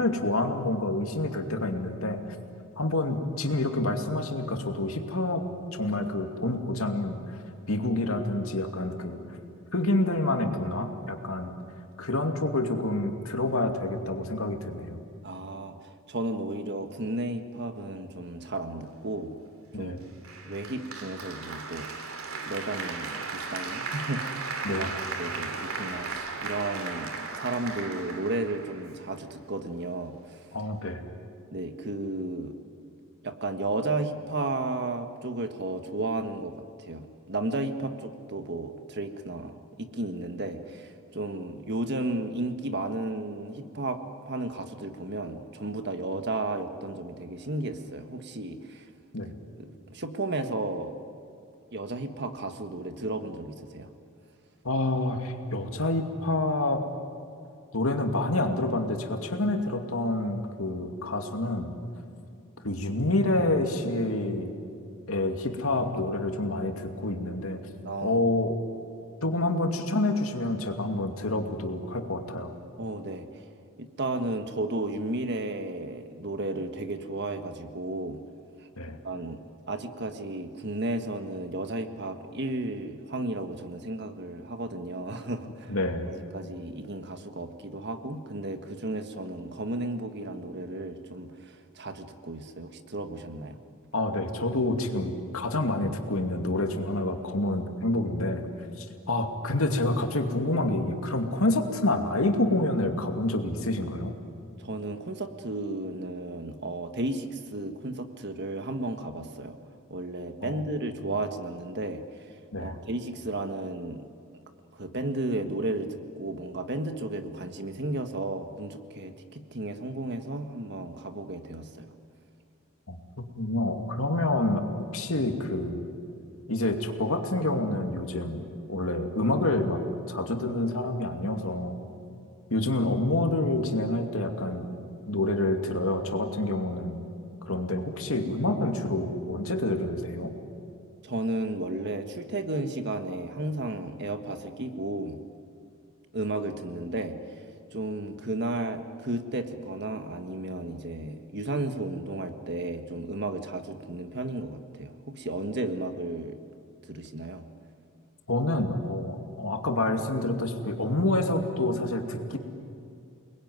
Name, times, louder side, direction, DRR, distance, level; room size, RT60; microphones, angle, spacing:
voice 1, 0.0-2.2 2.8-5.4 5.7-7.4 7.7-9.2 9.7-11.5 12.0-15.0 19.7-20.0 24.6-24.9 30.5-31.1 49.1-49.3 54.6-56.9 57.7-61.7 62.6-64.6 65.1-67.6 68.0-68.6 69.2-72.6 78.8-79.0 85.7-86.1 93.9-98.5 98.8-104.2 110.4-110.6 112.5-112.7 122.9-124.6 124.9-125.8 126.5-129.8 130.1-131.7 132.5-134.7 135.1-137.0 137.4-140.3 158.3-162.4, left 2 dB, 85° left, 4 dB, 2.5 m, -28 dB
voice 2, 15.2-15.8 16.1-19.3 19.8-19.9 20.5-21.9 22.4-24.9 25.2-30.5 31.5-32.6 33.2-36.5 36.8-44.0 44.2-48.9 49.5-50.9 51.7-53.9 67.8-68.2 72.8-73.4 73.8-78.2 79.0-79.4 79.7-85.8 86.1-93.6 104.6-109.6 109.9-112.3 112.6-114.1 114.7-121.9 141.0-145.2 146.1-147.4 147.7-156.4 156.9-157.5, right 2 dB, 55° right, 7 dB, 1.6 m, -33 dB
Applause, 20.2-29.3, right 4 dB, 85° right, 2.9 m, -36 dB
29.5 x 21.0 x 9.5 m, 2.5 s
head